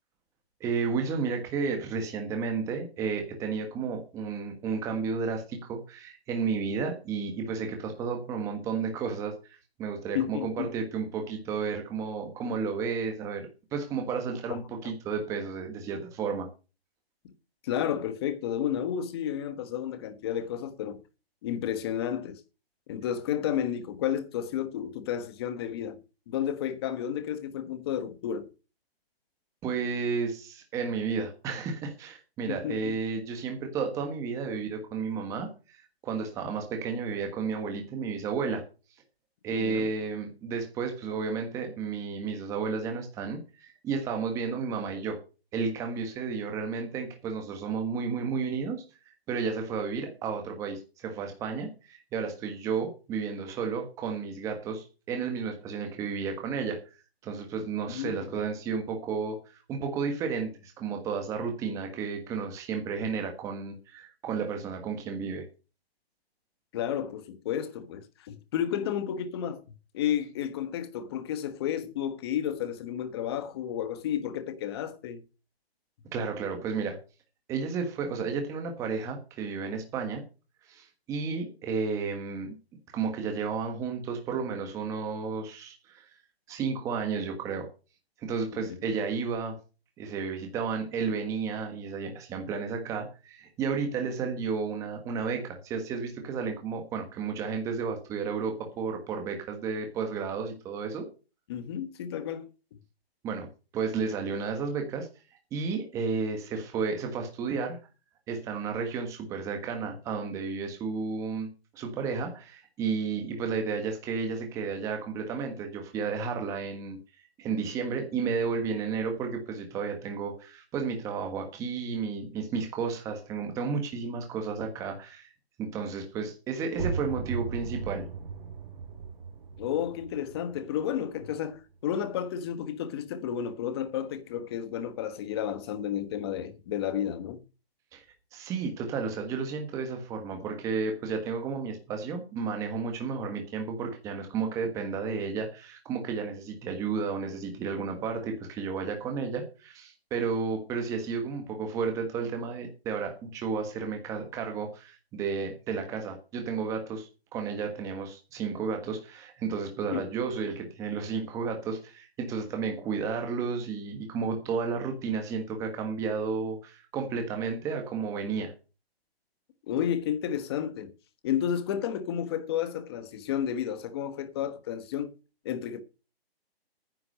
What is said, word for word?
Eh, Wilson, mira que recientemente eh, he tenido como un, un cambio drástico en mi vida y, y pues sé que tú has pasado por un montón de cosas. Me gustaría como compartirte un poquito, ver cómo, cómo lo ves, a ver, pues como para soltar un poquito de peso de, de cierta forma. Claro, perfecto, de una. Uh, sí, a mí me han pasado una cantidad de cosas, pero impresionantes. Entonces, cuéntame, Nico, ¿cuál es tu, ha sido tu, tu transición de vida? ¿Dónde fue el cambio? ¿Dónde crees que fue el punto de ruptura? Pues en mi vida. Mira, eh, yo siempre, toda, toda mi vida he vivido con mi mamá. Cuando estaba más pequeño vivía con mi abuelita y mi bisabuela. Ya, Eh, después, pues obviamente mi- mis dos abuelas ya no están y estábamos viendo mi mamá y yo. El cambio se dio realmente en que pues nosotros somos muy, muy, muy unidos, pero ella se fue a vivir a otro país, se fue a España y ahora estoy yo viviendo solo con mis gatos en el mismo espacio en el que vivía con ella. Entonces, pues no sé, las cosas han sido un poco, un poco diferentes, como toda esa rutina que, que uno siempre genera con, con la persona con quien vive. claro, por supuesto, pues. Pero cuéntame un poquito más, eh, el contexto, ¿por qué se fue? ¿Se tuvo que ir? O sea, ¿le salió un buen trabajo o algo así? ¿Por qué te quedaste? Claro, claro, pues mira, ella se fue, o sea, ella tiene una pareja que vive en España y em, como que ya llevaban juntos por lo menos unos cinco años, yo creo. Entonces, pues ella iba, y se visitaban, él venía y se hacían planes acá. Y ahorita le salió una, una beca. Si has, si has visto que salen como, bueno, que mucha gente se va a estudiar a Europa por, por becas de posgrados y todo eso. Ujú, sí, tal cual. Bueno, pues le salió una de esas becas y eh, se fue, se fue a estudiar. Está en una región súper cercana a donde vive su, su pareja y, y pues la idea ya es que ella se quede allá completamente. Yo fui a dejarla en, en diciembre y me devolví en enero porque pues yo todavía tengo pues mi trabajo aquí, mi- mis, mis cosas, tengo, tengo muchísimas cosas acá. Entonces pues ese, ese fue el motivo principal. Oh, qué interesante. Pero bueno, que, o sea, por una parte es un poquito triste, pero bueno, por otra parte creo que es bueno para seguir avanzando en el tema de, de la vida, ¿no? Sí, total, o sea, yo lo siento de esa forma porque pues ya tengo como mi espacio, manejo mucho mejor mi tiempo porque ya no es como que dependa de ella, como que ella necesite ayuda o necesite ir a alguna parte y pues que yo vaya con ella, pero, pero sí ha sido como un poco fuerte todo el tema de, de ahora yo hacerme ca- cargo de, de la casa. Yo tengo gatos, con ella teníamos cinco gatos, entonces pues ahora yo soy el que tiene los cinco gatos, y entonces también cuidarlos y, y como toda la rutina siento que ha cambiado completamente a como venía. Oye, qué interesante. Entonces, cuéntame cómo fue toda esa transición de vida, o sea, cómo fue toda tu transición entre que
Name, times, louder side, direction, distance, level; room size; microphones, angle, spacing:
voice 1, 0.6-16.5 29.6-38.6 39.4-45.2 45.5-56.8 57.2-59.4 59.7-65.5 76.1-77.0 77.5-80.2 80.7-82.6 82.9-86.1 86.5-87.7 88.2-89.6 90.0-101.0 103.2-103.5 103.7-105.1 105.5-107.8 108.3-111.5 111.7-117.0 117.4-125.3 125.6-128.1 137.9-138.0 138.3-168.5, right 5 dB, 10° right, 1.4 m, -32 dB
voice 2, 10.1-10.7 14.5-14.6 14.8-14.9 17.2-17.3 17.6-21.0 21.4-22.4 22.9-26.0 26.3-28.5 32.5-33.0 39.5-39.9 57.9-58.4 66.7-69.6 69.9-75.2 88.5-89.0 101.5-102.5 129.6-137.4 159.9-160.1 169.7-170.9 171.2-175.1 175.4-175.8, left 9 dB, 25° left, 1.3 m, -32 dB
sound 1, 126.7-132.3, right 5 dB, 45° right, 1.8 m, -37 dB
10.0 x 9.6 x 6.5 m
hypercardioid pair, 160°, 32 cm